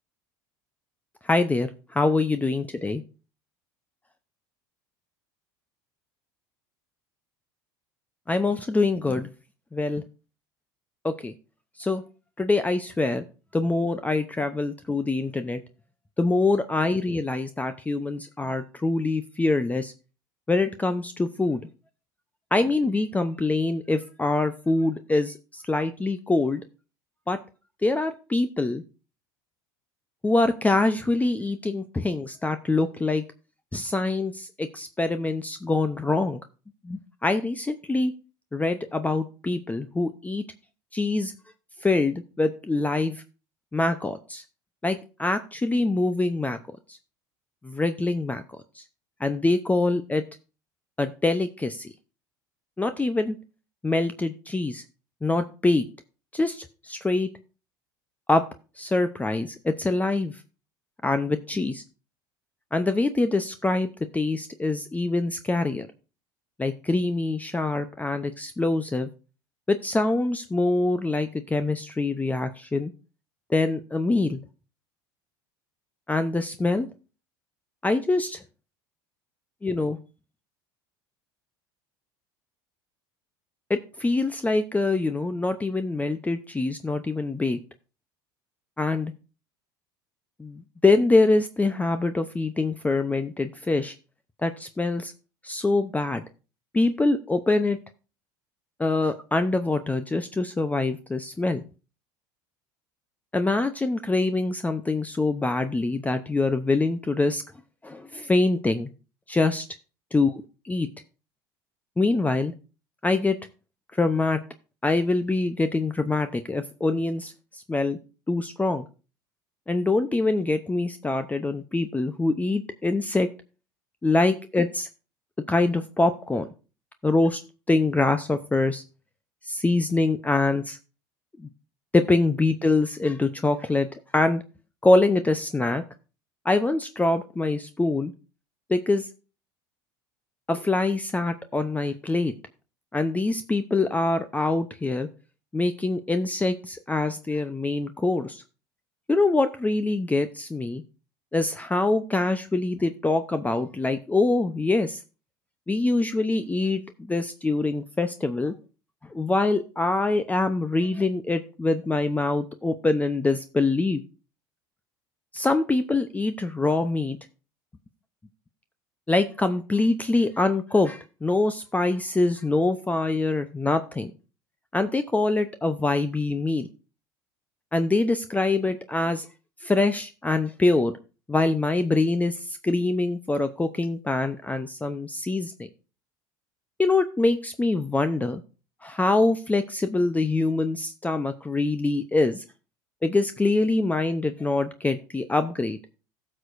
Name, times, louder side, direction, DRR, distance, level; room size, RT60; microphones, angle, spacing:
voice 1, 1.2-3.0 8.3-9.3 9.7-10.0 11.0-11.3 11.8-12.0 12.4-13.2 13.5-15.6 16.2-19.9 20.5-21.6 22.5-26.6 27.3-27.4 27.8-28.8 30.2-33.2 33.7-36.4 36.8-38.1 38.5-40.4 40.9-41.3 41.8-43.2 43.7-44.4 44.8-46.6 46.9-47.0 47.6-48.4 48.7-48.8 49.2-50.2 51.0-51.9 52.8-53.4 53.8-54.8 55.2-55.9 56.3-57.3 58.3-58.4 58.8-60.4 61.0-61.8 62.7-65.9 66.6-69.1 69.7-72.9 73.5-74.4 76.1-76.9 77.8-78.4 79.6-80.0 83.7-87.6 88.8-89.1 90.4-93.9 94.4-95.1 95.4-96.2 96.7-97.8 98.8-101.6 103.3-107.4 107.8-108.9 109.3-109.6 110.1-110.9 112.0-112.5 113.0-113.4 113.9-114.4 114.8-118.0 118.3-118.8 119.7-123.3 124.0-124.9 125.5-126.5 127.0-127.4 127.7-128.8 129.4-130.8 131.4-131.5 131.9-133.9 134.1-134.4 134.8-135.8 136.4-138.1 138.7-139.1 140.5-142.3 142.9-145.1 145.5-148.4 149.1-150.8 151.3-155.0 155.7-156.8 157.1-158.5 159.1-164.0 165.3-167.2 169.1-174.1 174.7-176.7 177.7-179.3 179.6-180.9 181.3-185.5 186.8-188.4 188.8-192.4 193.0-195.8, left 2 dB, 15° left, 10 dB, 0.7 m, -24 dB
16.5 x 6.5 x 2.6 m, 0.34 s
hypercardioid pair, 75°, 12 cm